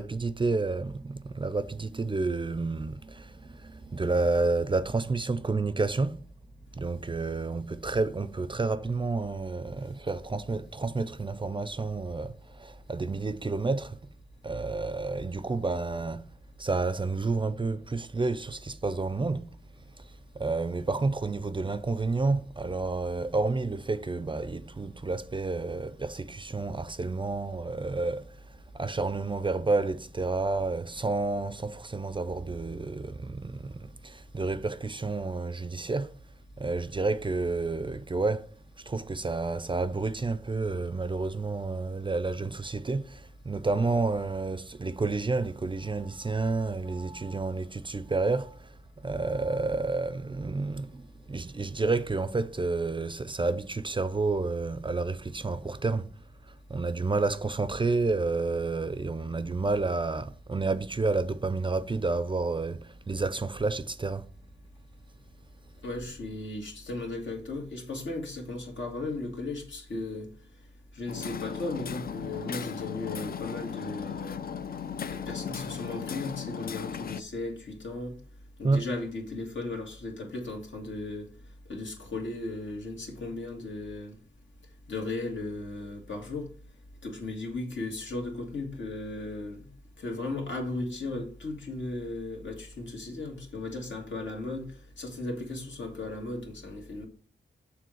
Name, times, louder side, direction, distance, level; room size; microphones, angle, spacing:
voice 1, 0.0-6.3 6.7-14.0 14.4-16.3 16.6-19.5 20.0-36.2 36.6-56.1 56.4-64.3 78.6-78.9, right 3 dB, 25° right, 0.4 m, -30 dB
voice 2, 65.8-70.3 70.9-74.4 75.1-78.1 78.6-81.3 81.7-84.2 84.9-86.5 87.0-89.7 90.0-94.7 95.0-97.1, left 2 dB, 80° left, 2.0 m, -36 dB
Hammer, 71.1-77.2, left 7 dB, 55° left, 0.4 m, -37 dB
6.8 x 3.6 x 6.3 m
wide cardioid pair, 80°, 19 cm